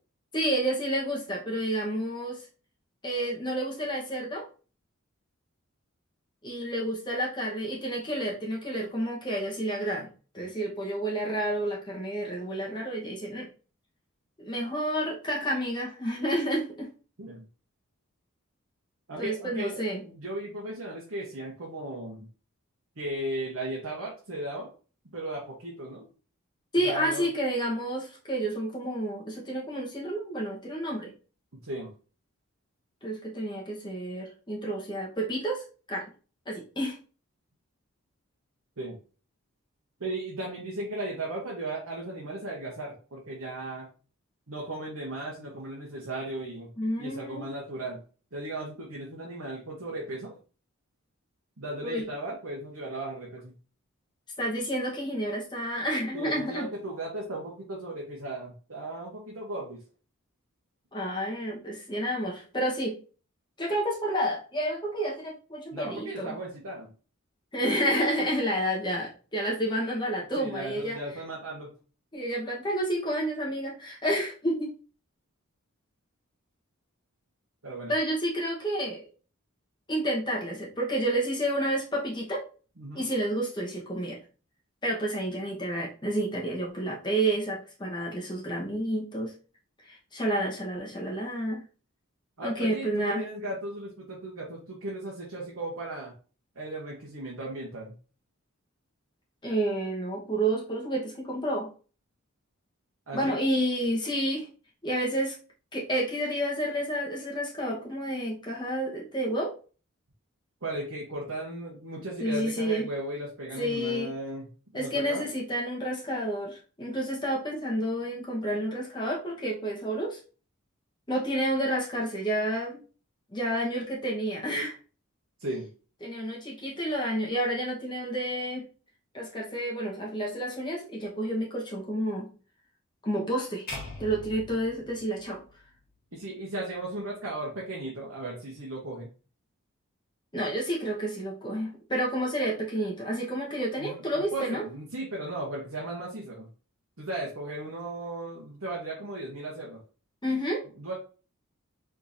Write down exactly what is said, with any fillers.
Sí, ella sí le gusta, pero digamos, eh, no le gusta la de cerdo y le gusta la carne y tiene que oler, tiene que oler como que a ella sí le agrada. Entonces, si el pollo huele raro, la carne de res huele raro, ella dice, "Mm, mejor caca amiga". Ya. Aunque, Entonces, pues no aunque sé. yo vi profesionales que decían como que la dieta R A P se daba, pero de a poquito, ¿no? O Sí, sea, ah, sí, no, que digamos que ellos son como, eso tiene como un síndrome, bueno, tiene un nombre. sí. Entonces que tenía que ser introducida. Pepitas, carne, así. Sí. Pero y también dicen que la dieta R A P ayuda a los animales a adelgazar, porque ya no comen de más, no comen lo necesario y, y es algo más Mm, natural. Entonces, digamos, si tú tienes un animal con sobrepeso, dándole dieta uy, R A P puedes ayudar a bajar de peso. estás diciendo que Ginebra está... Sí, estoy diciendo que tu gata está un poquito sobrepesada, está un poquito gordis. Ay, pues llena de amor. Pero sí, yo creo que es por la edad. Y además porque ya tiene mucho No, porque está pelito. jovencita. La edad ya, ya la estoy mandando a la Sí, tumba. ya, Y eso- ya ella, están matando. y ella en plan, tengo cinco años, amiga. Pero bueno. Pero yo sí creo que intentarle hacer, porque yo les hice una vez papillita y Ujú. sí les gustó y sí comieron. Pero pues ahí ya necesitaría, necesitaría yo pues la pesa pues, para darle sus gramitos. Shalala, shalala, shalala. Ah, pues Aunque sí, pues tú que nada. tienes gatos, respecto a tus gatos, ¿tú qué les has hecho así como para el enriquecimiento ambiental? Eh, no, puros, puros juguetes que compró. ¿Ah, Bueno, sí? y sí, y a veces que, eh, quería hacerle esa- ese rascador como de caja de, de huevo. ¿Cuál? ¿Que cortan muchas Sí, ideas sí, de caja de sí. huevo y las pegan en una, Sí. en Es que otra caja? necesitan un rascador. Incluso estaba pensando en comprarle un rascador porque pues Horus no tiene dónde rascarse, ya, ya dañó el que tenía. Sí. Tenía uno chiquito y lo dañó. Y ahora ya no tiene dónde rascarse, bueno, afilarse las uñas y ya cogió mi colchón como, como poste. Ya lo tiene todo des- deshilachado. Y si, y si hacemos un rascador pequeñito, a ver si, si lo coge. No, yo sí creo que sí lo coge. Pero ¿cómo sería de pequeñito? Así como el que yo tenía, tú Un, lo un viste, poste. ¿no? Sí, pero no, pero que sea más macizo. Tú sabes, coger uno te valdría como diez mil hacerlo. Ujú. Dual.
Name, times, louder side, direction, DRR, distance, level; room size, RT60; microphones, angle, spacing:
voice 1, 0.3-2.5 3.0-4.4 6.4-10.1 10.3-13.5 14.4-16.9 19.2-20.0 26.7-31.1 33.0-36.0 36.5-37.0 46.8-47.5 51.8-52.0 54.4-56.7 60.9-63.0 63.6-66.4 67.5-71.0 72.1-74.7 77.9-79.0 79.9-82.4 82.9-84.2 84.8-89.3 89.8-91.6 92.4-93.2 99.4-101.7 103.1-104.5 104.8-105.3 105.7-109.5 112.2-112.9 113.6-114.1 114.7-120.2 121.1-122.8 123.3-124.8 126.0-128.7 129.1-132.3 133.0-133.6 134.0-135.4 140.3-144.6 150.2-150.6, right 1 dB, 20° left, -3 dB, 1.2 m, -30 dB
voice 2, 19.1-22.2 23.0-24.7 25.1-26.1 26.8-27.3 31.6-31.9 38.8-39.0 40.0-43.9 44.5-46.7 47.0-48.0 48.3-50.4 51.6-53.5 56.1-59.8 65.7-66.9 70.4-71.7 77.6-77.9 82.8-83.1 92.4-96.1 96.5-97.9 103.1-103.4 110.6-114.4 114.7-115.3 125.4-125.7 136.1-139.1 143.8-146.5 147.0-149.8 150.8-150.9, right 1 dB, 70° right, -4 dB, 1.3 m, -36 dB
sound 1, 133.7-135.9, left 2 dB, 45° left, 1.7 m, -42 dB
4.6 x 3.8 x 2.7 m, 0.36 s
head